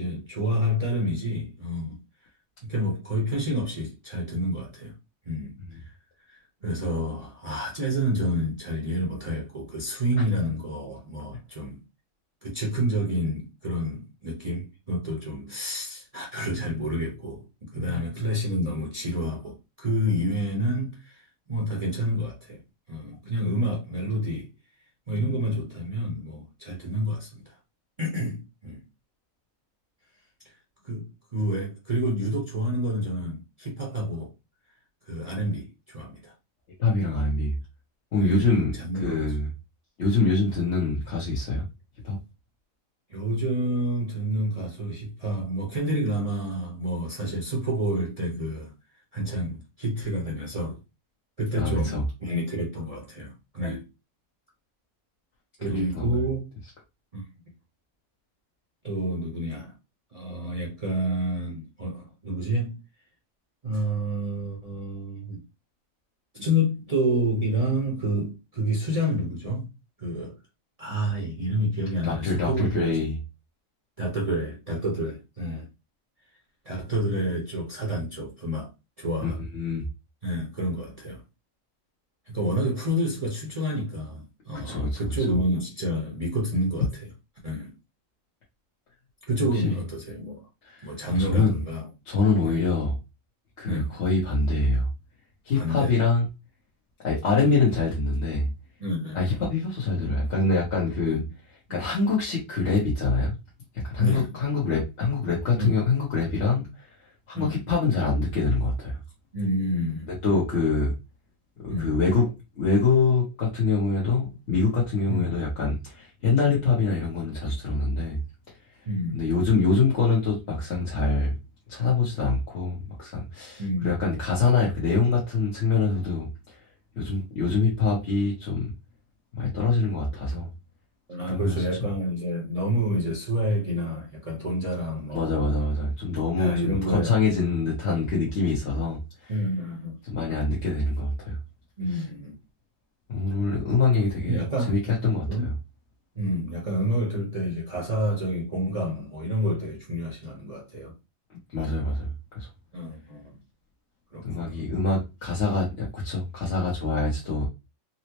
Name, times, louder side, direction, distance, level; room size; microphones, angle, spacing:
voice 1, 0.0-2.0 2.6-4.9 5.3-5.9 6.3-11.8 12.4-21.2 21.5-22.6 22.9-24.5 25.1-27.4 28.0-28.8 30.8-34.3 35.1-36.3 38.2-39.3 43.1-48.7 49.1-50.8 51.4-53.8 55.6-56.5 57.1-57.3 58.8-59.7 60.1-62.8 63.6-65.4 66.3-69.7 70.0-70.3 70.8-73.1 74.0-75.7 76.6-78.7 79.0-79.4 80.2-81.2 82.3-86.9 87.4-87.7 89.3-90.4 90.8-91.9 92.4-92.6 93.6-94.0 95.5-95.9 97.4-97.5 98.8-99.4 101.1-101.2 104.0-104.4 105.5-105.8 107.3-107.5 109.3-110.3 111.7-111.9 115.1-115.4 118.8-119.2 123.6-123.9 131.1-135.3 136.4-137.1 137.6-137.7 139.3-140.0 141.8-142.4 144.1-144.7 145.3-145.5 146.2-150.9 152.7-153.4 154.1-154.7, equal, 30° right, 0.8 m, -29 dB
voice 2, 36.8-37.6 38.1-39.5 40.0-41.6 42.0-42.2 51.6-52.0 55.6-56.2 72.0-73.2 79.2-79.8 84.6-85.0 89.5-89.6 90.6-90.9 91.2-91.6 92.0-92.9 93.6-94.9 95.4-96.3 97.0-98.5 99.1-101.2 101.7-103.3 103.7-106.9 107.3-109.0 110.1-110.9 111.6-118.2 119.1-121.3 121.7-126.6 127.0-128.7 129.3-130.5 131.2-131.6 135.1-139.3 140.0-141.4 141.9-142.0 143.1-144.4 144.7-145.5 151.5-152.5 154.2-157.5, left 4 dB, 55° left, 1.2 m, -25 dB
4.1 x 2.0 x 2.9 m
omnidirectional pair, 1.4 m